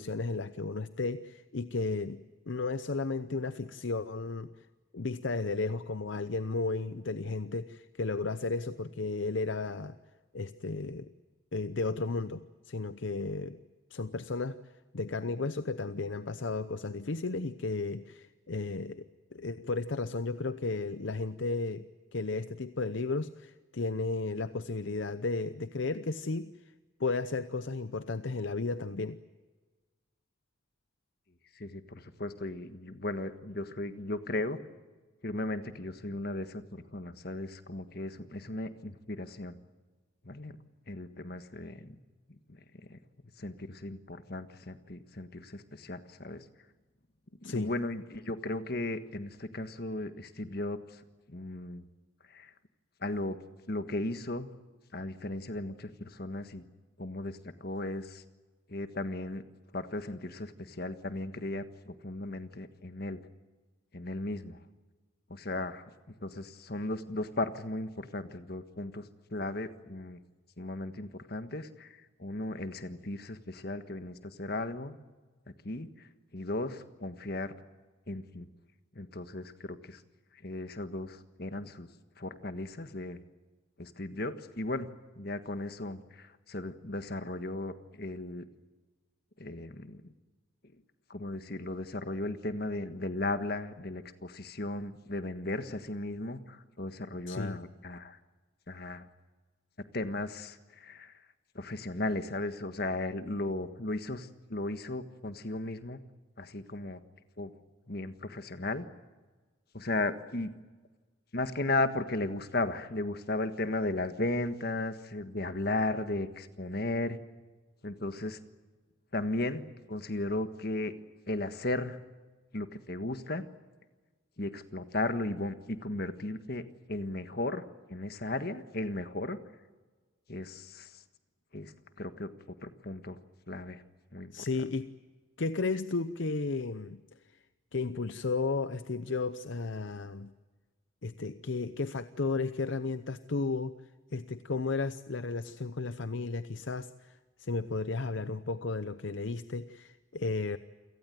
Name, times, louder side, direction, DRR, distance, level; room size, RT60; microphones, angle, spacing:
voice 1, 0.0-2.2 2.5-4.7 4.9-9.9 10.3-11.1 11.5-13.6 13.9-14.6 14.9-19.1 19.3-21.9 22.1-26.5 27.0-29.2 47.4-47.7 97.3-97.6 134.3-134.9 135.4-137.0 137.7-140.3 141.0-143.7 144.1-150.6, left 3 dB, 65° left, 12 dB, 0.7 m, -34 dB
voice 2, 31.5-34.6 35.2-39.6 40.2-40.6 40.9-42.0 42.3-42.6 42.9-43.0 43.4-46.4 47.4-51.0 51.3-51.9 52.3-52.5 53.0-53.4 53.7-54.5 54.9-56.6 57.0-58.2 58.7-59.4 59.7-63.2 63.9-64.6 65.3-65.9 66.2-70.2 70.6-74.9 75.5-77.5 78.1-78.5 78.9-80.0 80.3-81.9 82.2-83.2 83.8-84.9 85.1-88.4 89.4-90.0 91.1-98.2 98.7-99.1 99.8-101.2 101.5-106.0 106.4-107.0 107.4-107.5 107.9-108.8 109.7-110.5 111.3-117.2 117.8-118.4 119.1-121.0 121.3-122.0 122.5-123.4 124.4-127.6 127.9-129.4 130.3-131.0 131.5-132.3 132.6-133.2 133.5-133.8 134.1-134.4, left 2 dB, 50° left, 10 dB, 1.5 m, -36 dB
28.5 x 18.0 x 9.3 m, 1.3 s
head